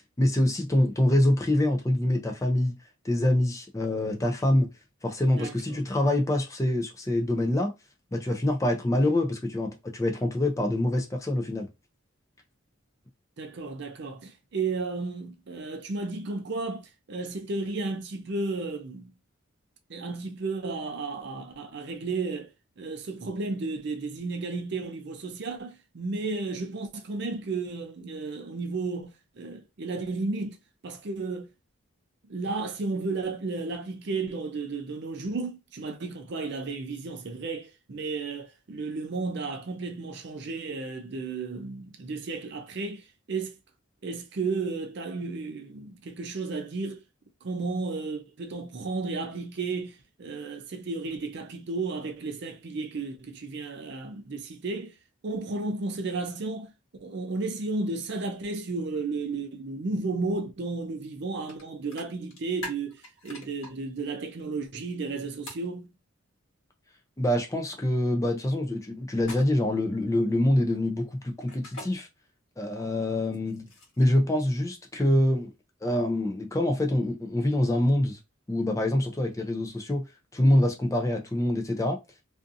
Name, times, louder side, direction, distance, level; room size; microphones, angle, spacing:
voice 1, 0.2-2.7 3.0-4.7 5.0-7.7 8.1-11.7 67.2-72.1 72.6-73.7 74.0-75.5 75.8-78.2 78.5-80.0 80.3-82.0, left 1 dB, 15° left, 0.4 m, -25 dB
voice 2, 5.4-5.8 13.4-19.1 19.9-22.5 22.8-30.6 30.8-31.5 32.3-43.5 44.0-47.0 47.4-54.9 55.2-56.7 57.0-65.9, right 3 dB, 50° right, 0.5 m, -33 dB
sound 1, 61.5-61.6 61.9-63.7 65.5-65.7 69.2-69.7 71.5-71.9 73.2-74.2, left 1 dB, 70° left, 1.2 m, -42 dB
2.5 x 2.5 x 2.6 m
head